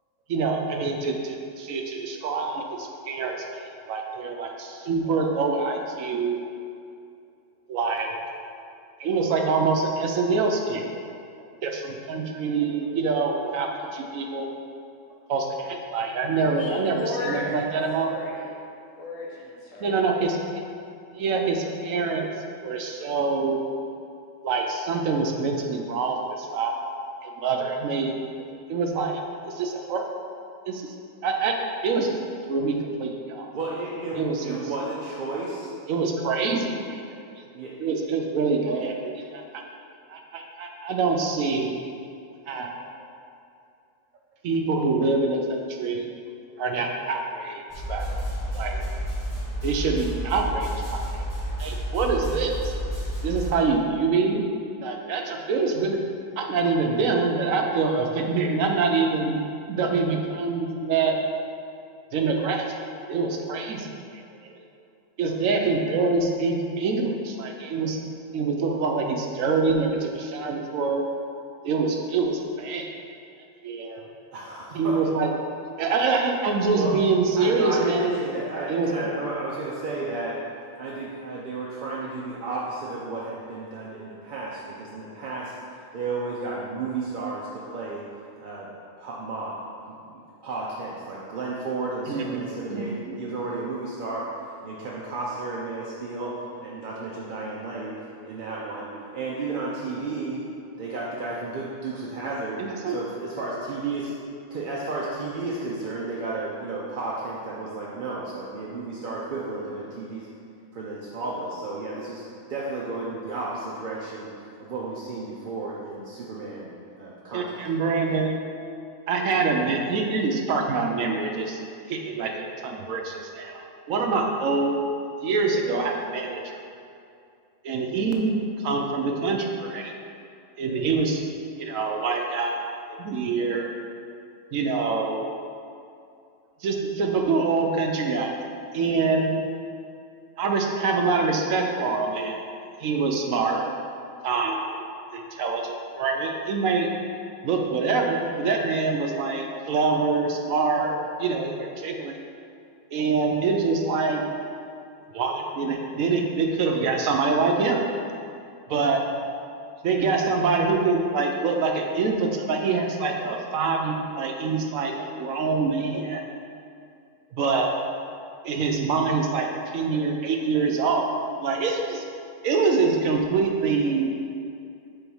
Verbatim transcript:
You know, I mean, to to to to describe his parents, man, like they're like super low I Q, like it was like almost an S N L skit. They're from country, you know, how country people are supposed to act like. I I never, I mean, the never seen nothing like origin that in my life. story. Origin No, no, no. story. His, yeah, his parents were so like something was mentally wrong with his father and mother. I mean, it was like, is this a horror? This is, I, I, it was just threw me completely off. Well, it it It was it just, was a choice. it was crazy, man. It, Yeah, it was, it was really bad. But yeah, I, I, I, I don't see how people who live in the country are not outraged by that. Like, they should be outraged by that. Like, what is this? This is how you view me? Like, that's, it was really, I'm not even them, but I feel offended. And I'm not even, don't even come from that demographic. It was crazy, man. And his dad could barely speak English. Like, he was, he was looking like he's dirty, never took a shower before. It was, it was bad. And he was like, I, I, I'm just well, being I no, serious, I man. appreciate that. I It was, and I, I was going to say that I think uh, they were trying to do the opposite of what had been done in the past, because in the past they always got movie stars to play uh, po- mo- politics, like Glenn Ford in Suits. They made he was already a movie star, and Kevin Costner in Man of Steel, and not to mention Diane Lane in that one. And even on T V, they got the guy from Du- Dukes of Hazzard. So f- as far as T V is c- as far as T V is concerned, they got a you know politic that was like, no, it's got to be a movie star equivalent of a T V for the installables. So yeah, this is definitely going the opposite direction of what we've seen before in Superman uh, and, content. and Brandon, I had a, mem- you, you just sparked my memory. It just hit me like a ton of bricks just now. One of my old, years ago, I had a manager, and he come from the country, right? And he was, you know, a white guy, beard, you know, just a typical old country guy. And I res- have a lot of respect for him, and he was smart, kind, intelligent, right? He might look whatever, but that man was like clever, smart, you know, articulate. And it's just like, why? Then it, then it, they could have got somebody like him, but they got somebody who can like look like an infant, like he has like a five, like he's like a grown man, but in his mind he's like ten years, eight years old. Like it was, it was just completely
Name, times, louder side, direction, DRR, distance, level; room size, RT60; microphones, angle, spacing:
voice 1, 0.3-6.5 7.7-8.2 9.0-10.9 11.4-14.5 15.3-18.1 19.8-20.4 21.1-22.3 22.6-23.6 24.4-26.8 27.2-28.2 28.7-29.2 29.5-30.1 30.7-30.9 31.2-31.6 31.8-32.2 32.5-33.5 34.1-34.6 35.9-37.2 37.8-39.6 40.1-41.8 42.5-43.0 44.4-46.1 46.5-47.6 47.9-48.2 48.5-48.8 49.6-51.2 51.6-52.7 53.2-54.5 54.8-56.0 56.4-59.4 59.7-61.2 62.1-62.7 63.0-63.9 64.1-64.6 65.2-68.0 68.3-71.0 71.6-73.0 73.6-74.1 74.7-75.3 75.8-78.1 78.7-79.1 92.1-93.1 102.6-103.0 117.3-118.3 119.1-121.6 121.9-124.8 125.2-126.6 127.6-129.9 130.6-131.2 131.5-132.7 133.0-133.7 134.5-135.3 136.6-138.4 138.7-139.4 140.4-142.5 142.8-143.7 144.2-144.8 145.1-147.0 147.4-152.2 152.9-154.2 155.1-157.8 158.7-159.0 159.8-166.2 167.3-167.7 168.4-172.0 172.4-174.1, right 4 dB, 90° right, 2 dB, 1.1 m, -25 dB
voice 2, 16.3-17.7 18.0-18.5 19.0-20.0, left 2 dB, 80° left, -5 dB, 1.4 m, -34 dB
voice 3, 33.5-35.7 37.5-37.7 74.3-75.0 76.7-76.9 77.4-80.4 80.8-88.0 88.4-88.7 89.0-89.6 89.9-97.9 98.2-100.4 100.8-104.1 104.5-110.3 110.7-112.2 112.5-117.6, right 3 dB, 50° right, -5 dB, 0.6 m, -33 dB
sound 1, 47.7-53.5, equal, 15° left, 1.4 m, -30 dB
4.6 x 3.8 x 5.4 m, 2.5 s
omnidirectional pair, 1.3 m